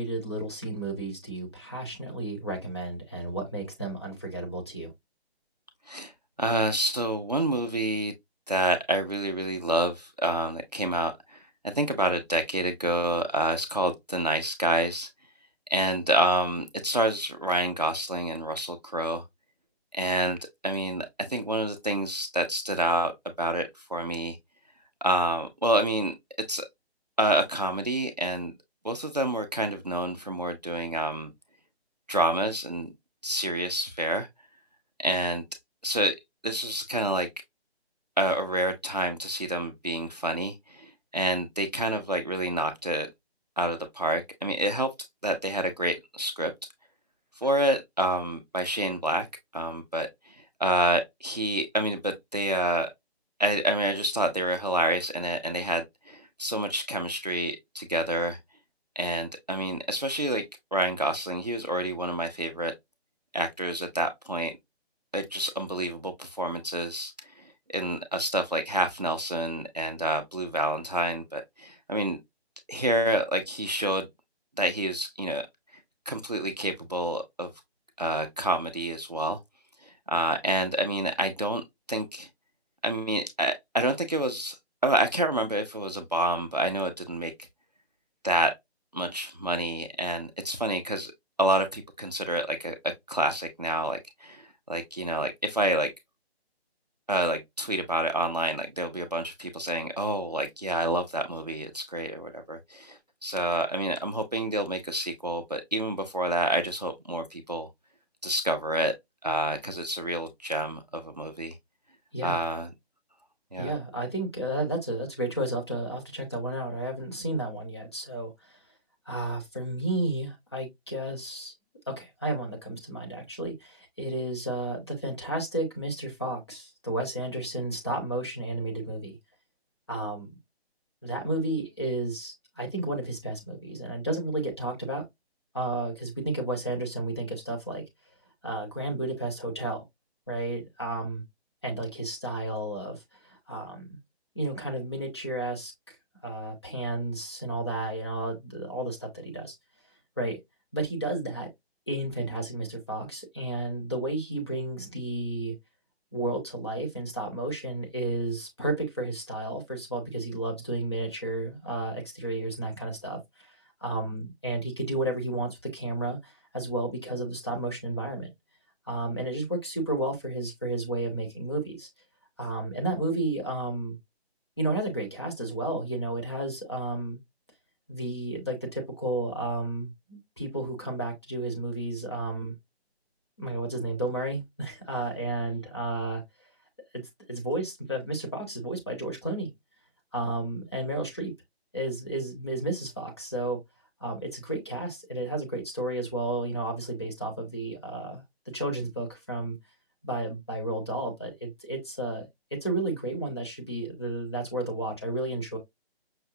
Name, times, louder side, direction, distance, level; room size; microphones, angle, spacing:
voice 1, 0.0-4.9 112.1-112.4 113.6-118.6 119.1-121.5 121.9-129.2 129.9-130.4 131.0-135.0 135.5-137.8 138.4-139.8 140.3-141.2 141.6-144.0 144.3-145.7 146.2-149.5 150.2-150.4 150.7-151.5 151.9-155.5 156.1-163.6 163.8-168.3 168.9-171.9 172.4-174.0 174.6-177.2 177.9-182.5 183.4-186.2 186.9-189.5 190.1-191.3 191.7-193.6 194.0-198.2 198.5-199.6 200.0-205.6, right 2 dB, 25° left, 0.8 m, -32 dB
voice 2, 6.4-8.1 8.5-15.1 15.7-19.2 19.9-20.4 20.6-23.1 23.4-24.4 25.0-26.7 27.2-28.5 28.8-31.3 32.1-32.9 33.2-34.3 35.0-35.4 35.8-37.3 38.2-43.1 43.6-44.9 45.2-46.5 47.4-49.3 49.5-52.9 53.4-58.4 59.0-60.4 60.7-62.7 63.3-64.5 65.1-67.4 67.7-72.2 72.7-74.1 74.6-75.4 76.1-77.5 78.0-79.4 79.8-81.6 81.9-82.3 82.8-84.6 84.8-87.3 88.2-88.5 88.9-91.1 91.4-94.4 94.7-95.9 97.1-107.7 108.2-108.9 109.2-111.6 112.2-112.7 113.5-113.7, right 1 dB, 40° right, 0.4 m, -28 dB
5.7 x 2.2 x 2.6 m
hypercardioid pair, 175°, 33 cm